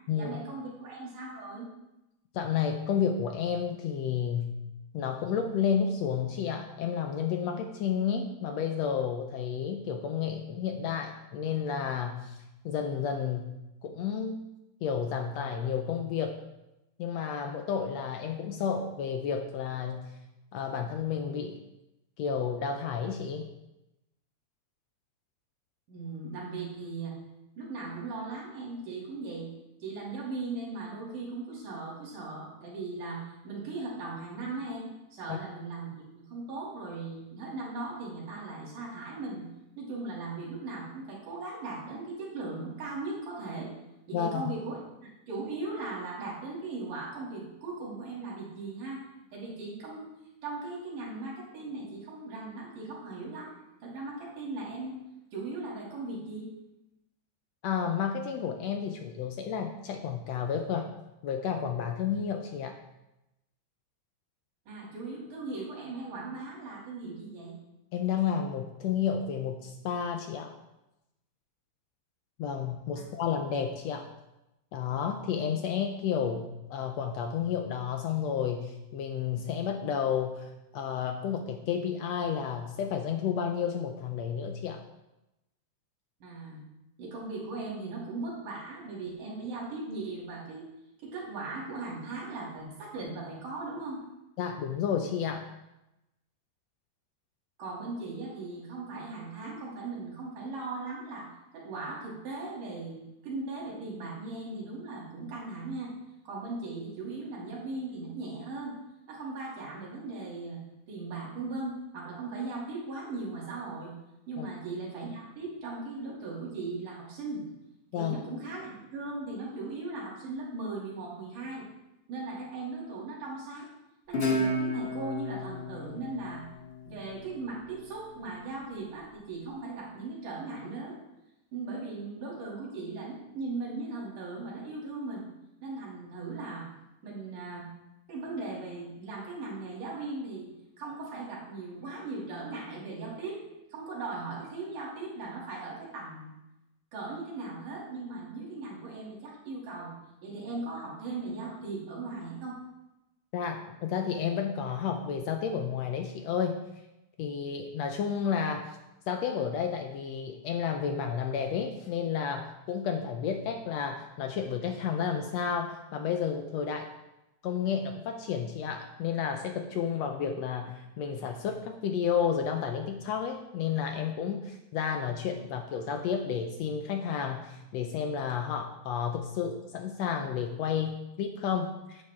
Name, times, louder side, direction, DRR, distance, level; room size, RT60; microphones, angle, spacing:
voice 1, 0.1-1.7 25.9-27.2 27.6-29.5 29.8-39.4 39.8-43.7 44.1-49.0 49.3-50.1 50.4-53.5 53.8-55.0 55.3-56.5 64.7-67.6 86.2-86.6 87.0-90.7 91.0-94.0 97.6-101.3 101.5-103.0 103.2-106.0 106.3-108.7 109.1-110.6 110.9-113.9 114.3-117.5 117.9-121.7 122.1-123.7 124.1-126.4 126.8-131.0 131.5-135.3 135.6-136.7 137.0-137.7 138.1-140.5 140.8-143.4 143.7-146.3 146.9-149.9 150.2-152.6, right 3 dB, 80° right, -4 dB, 4.2 m, -38 dB
voice 2, 2.3-4.6 4.9-12.3 12.6-13.5 13.8-14.4 14.8-16.4 17.0-20.1 20.5-21.6 22.2-23.5 35.3-35.4 44.1-44.5 57.6-60.9 61.2-62.8 67.9-70.5 72.4-74.1 74.7-84.8 94.4-95.4 114.4-114.5 117.9-118.2 153.3-156.6 157.2-158.7 159.1-166.9 167.4-182.0, left 7 dB, 80° left, 5 dB, 1.6 m, -31 dB
Guitar, 124.1-127.4, left 1 dB, 30° left, 1.1 m, -32 dB
9.5 x 9.2 x 3.6 m, 0.93 s
omnidirectional pair, 3.6 m